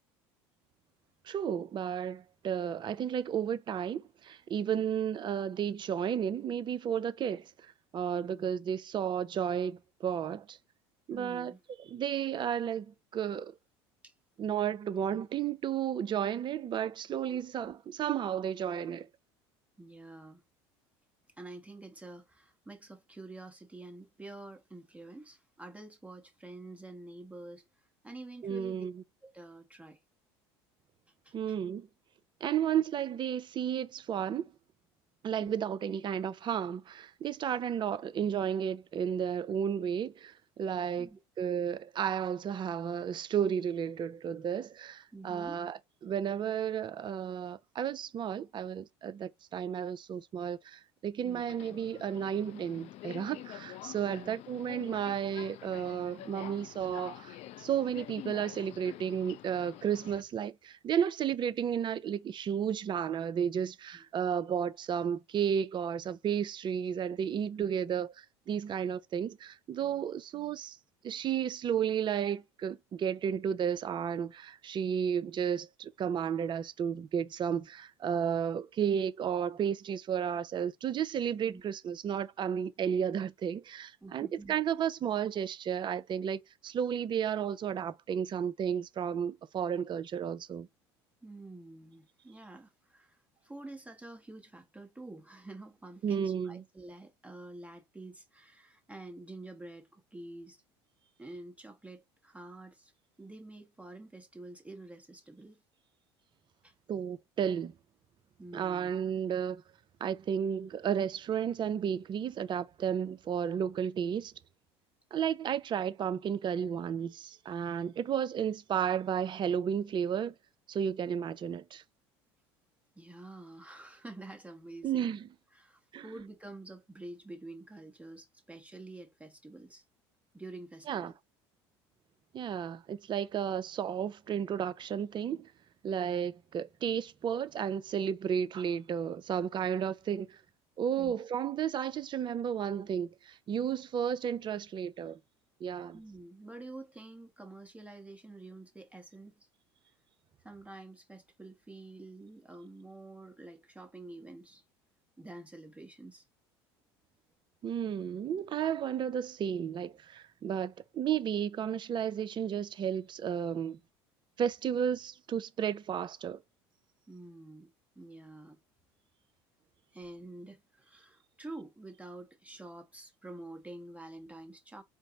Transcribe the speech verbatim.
True, but uh, I think like over time, even uh, they join in maybe for the kids or because they saw joy it brought, but they are like uh, not wanting to join it, but slowly some somehow they join it. Yeah, and I think it's a mix of curiosity and pure influence. Adults watch friends and neighbors, and eventually they Mm. give it a try. Hmm. And once like they see it's fun, like without any kind of harm, they start endo- enjoying it in their own way. Like uh, I also have a story related to this. Mm-hmm. Uh, whenever uh, I was small, I was at that time I was so small, like in my maybe a nine tenth era. So at that moment, my uh, mommy saw so many people are celebrating uh, Christmas. Like they're not celebrating in a like huge manner. They just uh, bought some cake or some pastries and they eat together, these kind of things. Though so s- she slowly like uh, get into this, and she just commanded us to get some uh, cake or pastries for ourselves to just celebrate Christmas, not any, any other thing. And it's kind of a small gesture, I think. Like slowly they are also adapting some things from a foreign culture also. Hmm. Yeah. Food is such a huge factor too. You know, pumpkin Hmm. spice la- uh, lattes and gingerbread cookies and chocolate hearts. They make foreign festivals irresistible. Totally. Hmm. And uh, I think uh, restaurants and bakeries adapt them for local taste. Like I tried pumpkin curry once, and it was inspired by Halloween flavor, so you can imagine it. Yeah, that's amazing. Food becomes a bridge between cultures, especially at festivals. During festivals. Yeah, yeah, it's like a soft introduction thing, like uh, taste first and celebrate later, some kind of thing. Oh, from this, I just remember one thing: use first and trust later. Yeah. Hmm. But do you think commercialization ruins the essence? Sometimes festival feel uh, more like shopping events than celebrations. Hmm, I wonder the same, like, but maybe commercialization just helps um, festivals to spread faster. Hmm. Yeah, and true. Without shops promoting Valentine's chocolate.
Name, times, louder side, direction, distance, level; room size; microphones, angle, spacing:
voice 1, 1.2-10.6 11.1-11.5 11.9-13.5 14.4-19.1 28.4-28.9 31.3-31.9 32.4-34.5 35.2-41.1 41.4-70.8 71.0-90.7 96.0-96.6 106.9-107.7 108.5-109.6 110.0-114.3 115.1-120.3 120.7-121.8 124.8-125.3 125.9-126.1 130.9-131.1 132.3-135.5 135.8-140.4 140.8-145.2 145.6-146.0 157.6-163.8 164.4-166.4, right 8 dB, 35° right, 0.5 m, -33 dB
voice 2, 8.1-8.6 11.1-11.6 14.0-14.1 17.3-17.7 19.8-20.4 21.4-28.8 29.2-30.0 31.2-31.6 35.4-35.5 41.0-41.2 45.1-45.6 51.2-51.4 54.0-54.4 63.9-64.0 67.6-67.8 81.5-81.6 84.0-84.5 91.2-100.6 101.2-102.9 103.2-105.6 106.6-106.7 108.4-108.9 122.9-125.1 125.5-129.8 130.3-131.1 141.0-141.1 145.9-149.5 150.4-154.6 155.2-156.3 167.1-168.6 169.9-174.8, right 2 dB, 10° right, 1.0 m, -48 dB
Subway metro underground, 51.3-60.2, left 14 dB, 55° left, 0.4 m, -47 dB
4.4 x 2.0 x 3.8 m
hypercardioid pair, 75°, 14 cm